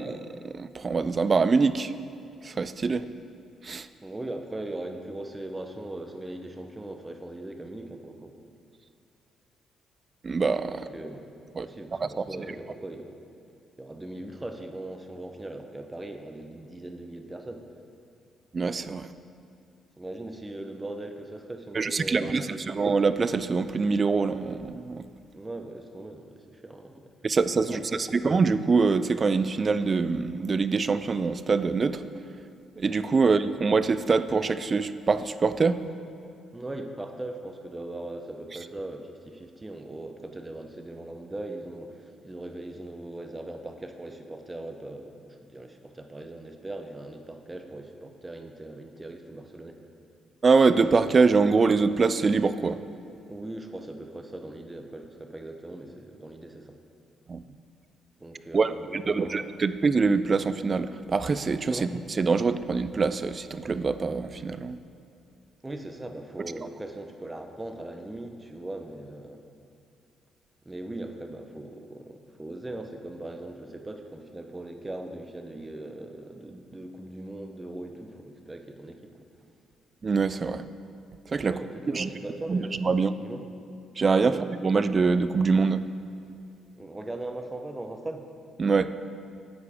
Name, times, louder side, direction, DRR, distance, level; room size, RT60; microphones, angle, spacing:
voice 1, 0.0-1.9 2.4-3.1 3.6-3.9 10.2-10.8 11.6-11.7 12.2-12.3 18.5-19.1 21.7-25.1 27.2-32.0 32.8-35.8 50.4-52.8 57.3-57.4 58.5-61.9 62.2-64.8 80.0-80.6 81.3-81.6 81.9-82.1 82.5-83.1 84.0-84.4 84.6-85.8 88.6-88.9, right 4 dB, 35° right, 13 dB, 0.3 m, -24 dB
voice 2, 4.0-8.3 10.7-13.2 13.8-17.6 20.0-22.6 25.3-27.0 27.6-28.2 36.5-49.8 53.3-56.8 58.2-59.5 61.7-61.9 65.6-69.4 70.6-79.1 81.5-82.8 83.2-83.4 84.3-84.5 86.8-88.3, right 1 dB, 15° right, 5 dB, 0.8 m, -39 dB
9.9 x 8.1 x 3.6 m, 2.4 s
cardioid pair, 90°, 0 cm